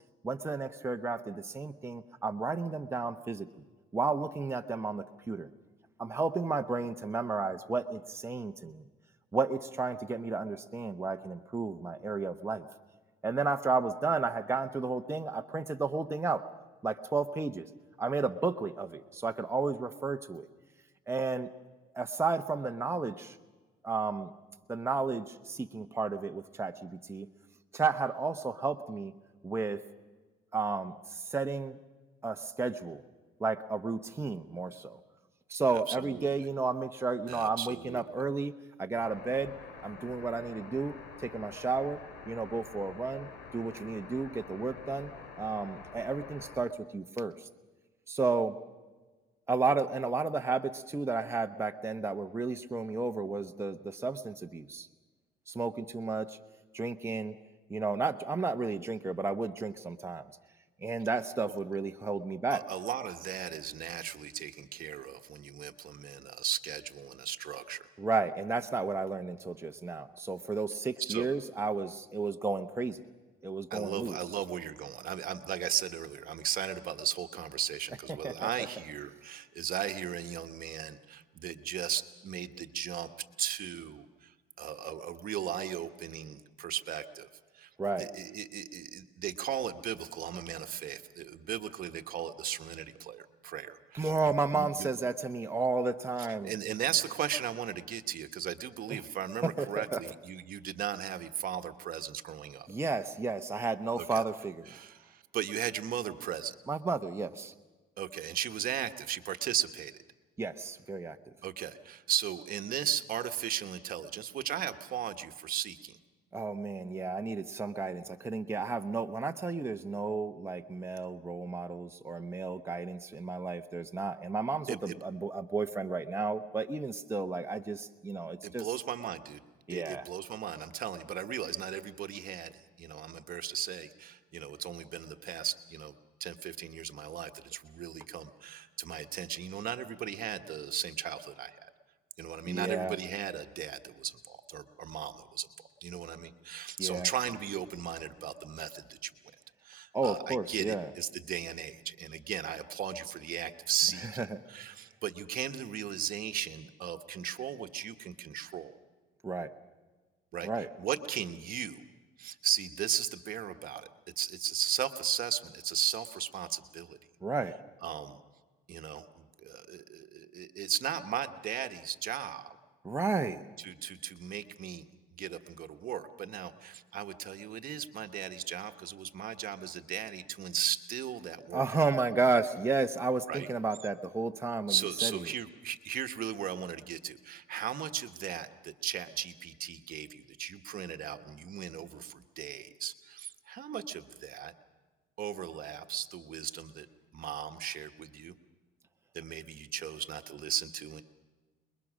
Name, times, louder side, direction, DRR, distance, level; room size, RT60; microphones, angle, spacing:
voice 1, 0.2-3.5 3.9-5.5 6.0-8.8 9.3-12.7 13.2-16.4 16.8-17.6 18.0-20.5 21.1-21.5 21.9-23.4 23.8-24.3 24.7-27.3 27.7-29.1 29.4-29.8 30.5-31.8 32.2-33.0 33.4-35.0 35.5-39.5 39.8-42.0 42.3-45.1 45.4-47.5 48.1-48.6 49.5-54.9 55.5-56.4 56.7-57.3 57.7-60.2 60.8-62.6 68.0-73.0 73.4-74.2 78.2-78.3 78.6-78.7 87.8-88.1 93.9-96.5 98.9-99.0 99.4-100.0 102.7-104.8 106.7-107.5 110.4-111.2 116.3-128.7 129.7-130.1 142.5-143.0 146.8-147.1 149.9-150.9 154.2-154.3 159.2-159.5 160.4-160.7 167.2-167.5 172.8-173.4 181.5-184.7 185.0-185.1, right 4 dB, 15° right, 6 dB, 0.9 m, -32 dB
voice 2, 35.7-36.5 37.3-38.0 61.5-61.6 62.5-67.9 71.0-71.3 73.7-83.1 83.4-84.3 84.6-87.3 87.5-87.7 88.0-94.1 94.5-94.9 96.2-102.7 104.0-104.2 104.7-106.5 108.0-109.9 111.4-115.9 124.7-125.0 128.4-129.4 129.7-135.9 136.2-141.7 142.2-145.5 145.8-149.1 149.6-158.7 160.3-161.8 162.2-163.9 164.2-167.0 167.8-168.2 168.7-172.6 173.6-174.9 175.2-181.8 183.3-183.5 184.7-194.5 195.2-196.9 197.1-198.4 199.1-201.0, right 10 dB, 60° right, 9 dB, 1.2 m, -36 dB
sound 1, 38.9-46.6, left 5 dB, 85° left, 3.5 m, -47 dB
27.5 x 21.5 x 6.3 m, 1.3 s
cardioid pair, 110°, 17 cm